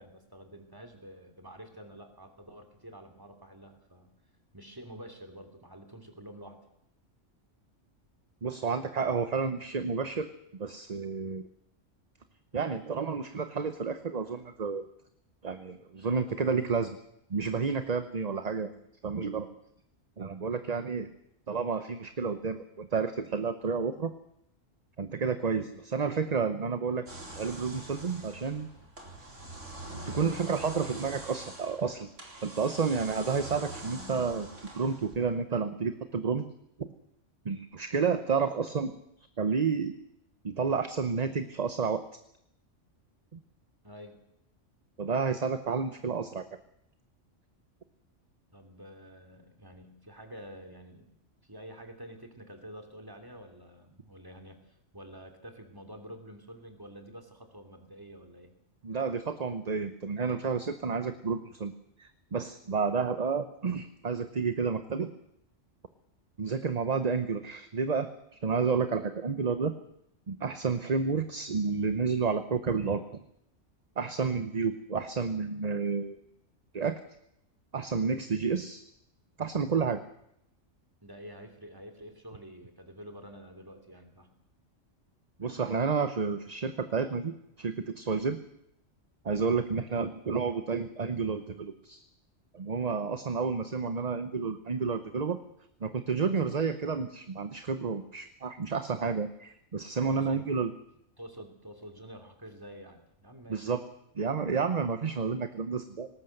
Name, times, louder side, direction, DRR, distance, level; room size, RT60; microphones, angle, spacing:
voice 1, 0.0-4.1 4.5-6.6 43.8-44.2 48.5-51.1 51.4-58.5 81.0-84.3 100.1-100.5 101.2-103.7, equal, 15° right, 5 dB, 3.0 m, -48 dB
voice 2, 8.4-10.3 10.6-11.5 12.5-14.9 15.4-17.0 17.3-18.7 19.0-19.5 20.2-21.1 21.5-24.1 25.0-27.1 27.3-28.7 30.1-32.1 32.4-36.5 36.8-36.9 37.4-38.9 39.4-39.9 40.4-42.0 43.3-43.4 45.0-46.4 58.8-61.7 62.0-65.1 66.4-69.7 70.3-73.0 74.0-76.2 76.7-77.0 77.7-78.8 79.4-80.0 85.4-88.4 89.2-92.0 92.5-95.4 95.8-100.7 103.5-103.8 104.2-106.1, right 5 dB, 35° right, 10 dB, 0.9 m, -30 dB
sound 1, 27.1-35.3, right 1 dB, 80° right, 4.4 m, -44 dB
19.0 x 18.0 x 7.9 m, 0.78 s
omnidirectional pair, 1.3 m